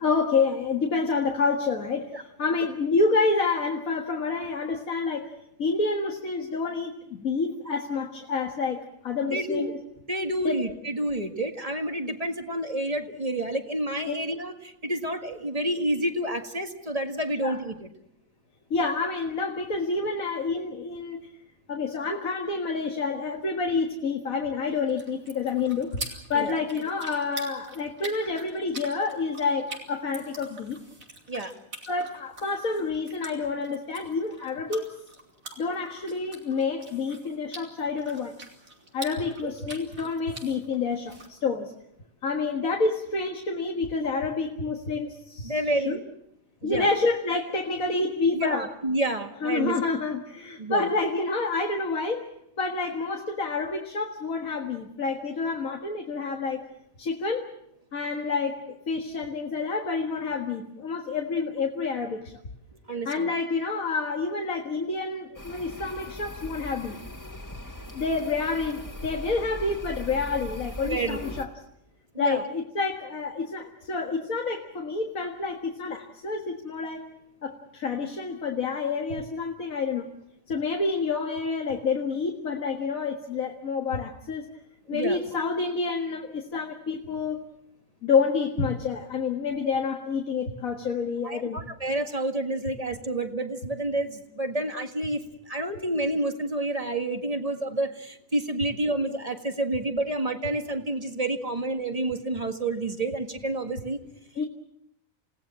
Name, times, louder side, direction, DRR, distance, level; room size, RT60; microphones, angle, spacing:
voice 1, 0.0-5.3 5.6-9.8 10.4-10.6 14.1-14.2 17.4-17.6 18.7-21.3 21.7-30.8 31.9-35.0 35.6-38.4 38.9-41.7 42.2-45.5 45.9-46.0 46.6-48.7 49.4-52.3 52.6-56.6 57.0-57.5 57.9-62.3 63.1-67.0 67.9-71.5 72.2-77.1 77.4-80.1 80.5-84.5 84.9-87.4 88.0-91.6 104.4-104.5, left 4 dB, 90° left, 3 dB, 2.2 m, -28 dB
voice 2, 9.2-9.7 10.1-17.9 26.3-26.5 31.3-31.5 39.4-39.5 45.4-46.0 46.6-46.9 48.3-49.7 50.6-50.9 62.7-63.3 70.8-71.3 72.1-72.4 84.9-85.2 91.2-104.0, right 1 dB, 25° right, 5 dB, 1.7 m, -29 dB
chewing gum, 24.7-41.3, right 2 dB, 80° right, 3.9 m, -45 dB
sound 1, 65.3-71.4, left 1 dB, 15° left, 2.0 m, -40 dB
28.0 x 18.0 x 7.5 m, 0.79 s
omnidirectional pair, 1.4 m